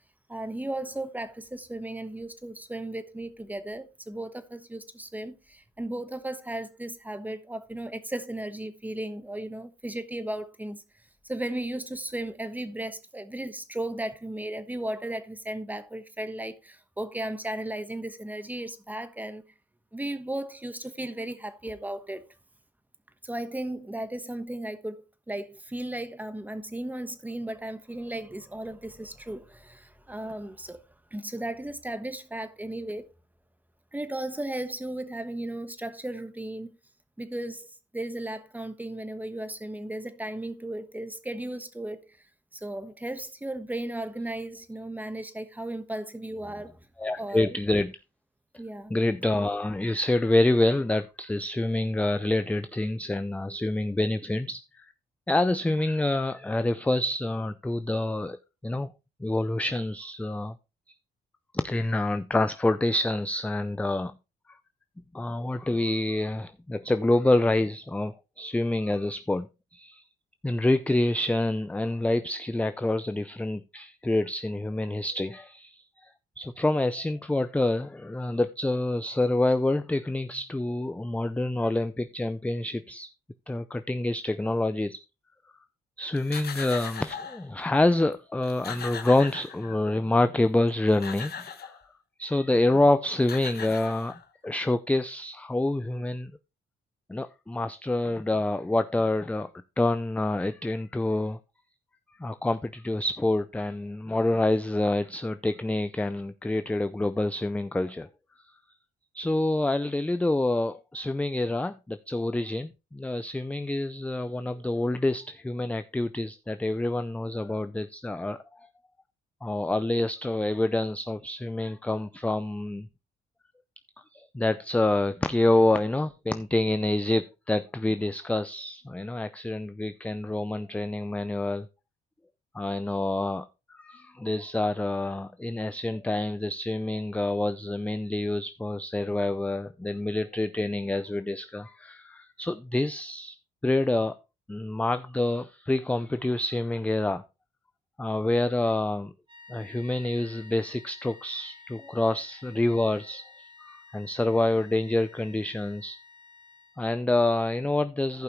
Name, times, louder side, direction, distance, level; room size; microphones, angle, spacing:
voice 1, 0.3-10.8 11.2-19.4 19.9-22.2 23.2-30.8 31.1-33.1 33.9-36.8 37.2-37.7 37.9-42.1 42.5-46.9 47.2-47.6 48.6-48.9, right 1 dB, 10° right, 1.2 m, -35 dB
voice 2, 47.0-47.9 48.9-54.9 55.3-58.4 58.6-58.9 59.2-60.5 61.5-64.2 65.1-70.0 70.4-76.1 76.4-83.1 83.5-85.0 86.0-91.6 92.2-94.1 94.4-96.3 97.1-99.5 99.8-101.4 102.2-108.1 109.1-118.4 119.4-122.9 124.1-131.7 132.5-143.3 143.6-144.2 144.5-147.2 148.0-149.1 149.5-156.0 156.8-158.2, left 2 dB, 5° left, 0.5 m, -27 dB
sound 1, 86.2-87.5 88.1-88.2 88.4-90.0 90.7-91.8 92.9-93.0 93.2-94.4, left 7 dB, 50° left, 1.4 m, -39 dB
sound 2, 149.3-157.1, left 4 dB, 25° right, 2.9 m, -52 dB
15.0 x 5.6 x 3.1 m
cardioid pair, 90°, 20 cm